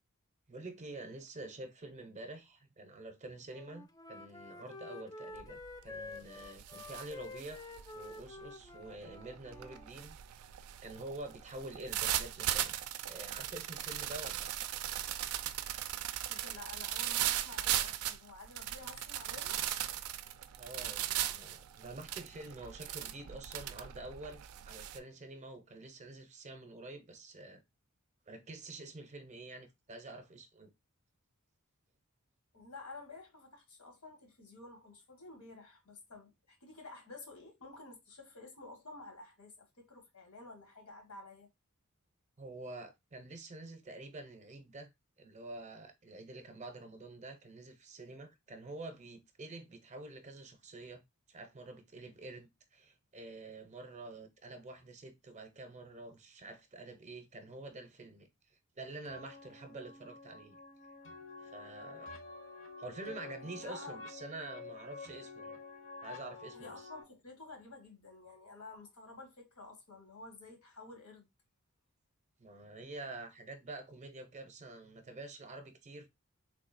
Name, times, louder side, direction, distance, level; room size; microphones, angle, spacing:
voice 1, 0.5-7.6 7.9-12.7 13.0-14.5 20.6-27.6 28.3-30.7 42.4-44.9 45.2-51.0 51.3-60.6 61.4-62.1 62.8-65.6 66.0-66.9 72.4-76.1, right 2 dB, 35° right, 0.6 m, -48 dB
Wind instrument woodwind instrument, 3.5-9.9, left 3 dB, 15° left, 0.4 m, -49 dB
sound 1, 5.3-5.7 6.1-25.0, right 12 dB, 90° right, 0.4 m, -38 dB
voice 2, 16.3-19.6 32.5-41.5 63.4-64.3 66.5-71.3, left 2 dB, 85° left, 1.4 m, -51 dB
sound 2, 59.1-67.0, left 4 dB, 60° left, 0.6 m, -49 dB
3.5 x 2.7 x 2.4 m
head